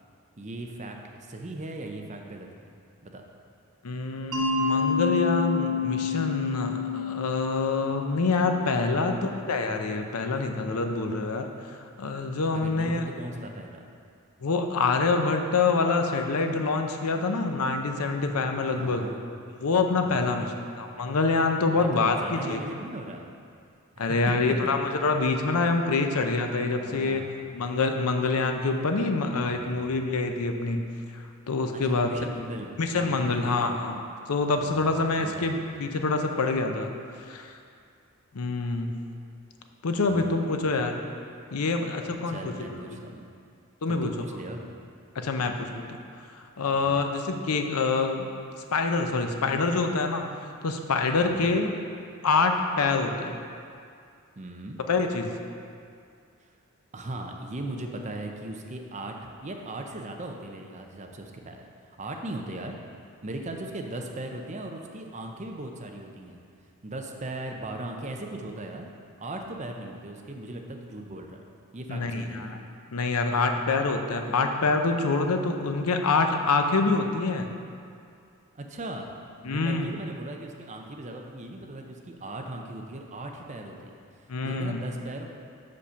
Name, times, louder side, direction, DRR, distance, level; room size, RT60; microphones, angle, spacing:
voice 1, 0.4-2.5 3.0-3.2 12.5-13.9 18.7-19.2 20.1-20.5 21.7-23.2 24.0-24.1 26.7-27.3 29.3-30.0 31.7-33.8 34.5-35.7 40.0-40.6 42.3-43.3 43.9-44.8 46.7-47.0 51.1-51.5 54.4-54.8 56.4-56.5 56.9-59.2 59.4-61.7 62.0-62.8 63.2-66.4 66.8-68.9 69.2-71.4 71.7-72.6 78.5-85.3, right 2 dB, 30° right, 2 dB, 0.6 m, -38 dB
voice 2, 3.8-13.0 14.4-19.1 19.6-20.5 20.8-22.6 24.0-27.2 27.5-30.8 31.1-32.1 32.8-34.0 34.3-36.9 37.2-37.6 38.3-38.9 39.8-41.0 41.5-42.5 43.8-44.1 45.1-46.0 46.3-48.3 48.7-50.3 50.6-51.7 52.2-53.4 54.9-55.3 71.9-72.6 72.9-77.5 79.4-79.9 84.3-84.8, left 3 dB, 80° left, 5 dB, 0.6 m, -26 dB
Mallet percussion, 4.3-9.1, left 5 dB, 70° right, 1.2 m, -29 dB
6.7 x 5.2 x 5.7 m, 2.3 s
head